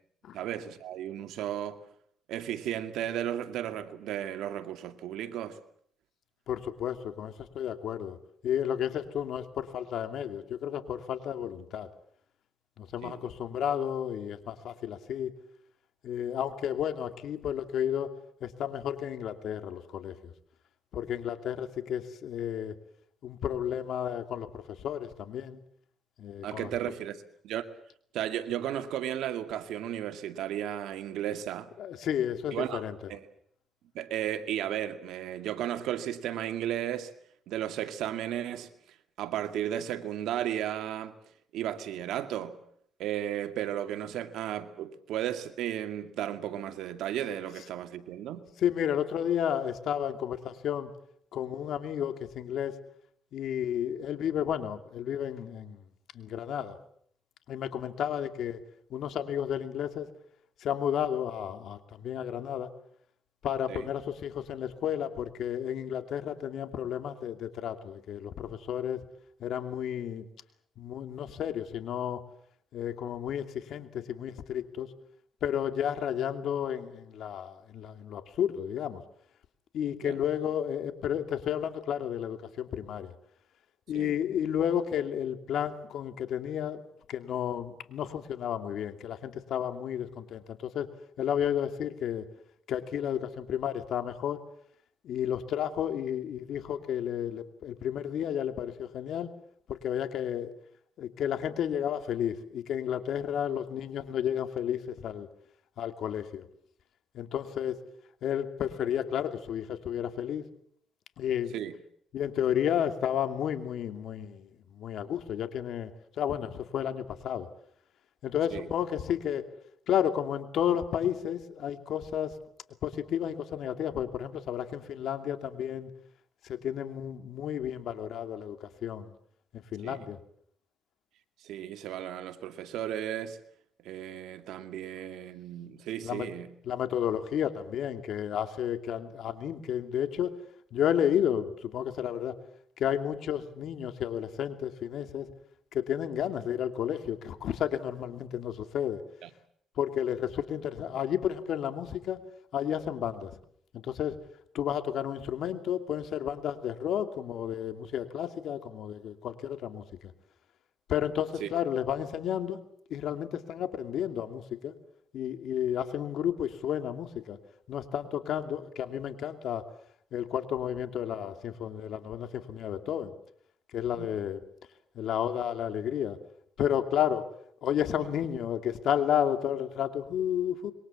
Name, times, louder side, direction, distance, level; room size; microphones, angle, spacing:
voice 1, 0.3-1.8 2.3-5.6 13.0-13.3 26.4-27.7 28.1-31.7 32.5-32.8 33.1-33.2 33.9-37.1 37.5-38.7 39.2-41.2 41.5-42.6 43.0-48.5 63.7-63.9 80.0-80.2 83.9-84.1 111.5-111.7 118.5-118.7 129.8-130.1 131.4-133.4 133.8-136.5 149.2-149.3 161.4-161.5 174.0-174.1 178.0-178.1, right 11 dB, 85° right, 2.2 m, -34 dB
voice 2, 6.5-8.2 8.4-11.9 12.8-15.3 16.0-18.1 18.4-20.1 20.9-22.8 23.2-25.6 26.2-26.7 31.8-33.0 48.6-50.9 51.3-52.8 53.3-55.8 56.1-56.8 57.5-58.6 58.9-60.1 60.6-62.7 63.4-69.1 69.4-70.3 70.8-72.2 72.7-74.9 75.4-79.0 79.7-83.1 83.9-86.8 87.1-90.9 91.2-92.3 92.7-94.4 95.0-99.3 99.7-100.5 101.0-105.3 105.8-106.4 107.1-107.8 108.2-110.4 111.2-111.6 112.1-115.9 116.2-117.5 118.2-119.4 119.9-122.3 122.8-125.9 126.4-129.1 129.5-130.2 136.0-136.3 136.6-140.3 140.7-142.4 142.8-145.3 145.7-149.0 149.8-152.2 152.5-153.3 153.7-154.2 154.5-160.1 160.9-162.6 162.9-164.7 165.1-167.4 167.7-169.6 170.1-173.1 173.7-174.4 174.9-176.2 176.6-177.2 177.6-180.7, left 9 dB, 75° left, 2.7 m, -32 dB
26.5 x 22.5 x 7.3 m
cardioid pair, 90°, 0 cm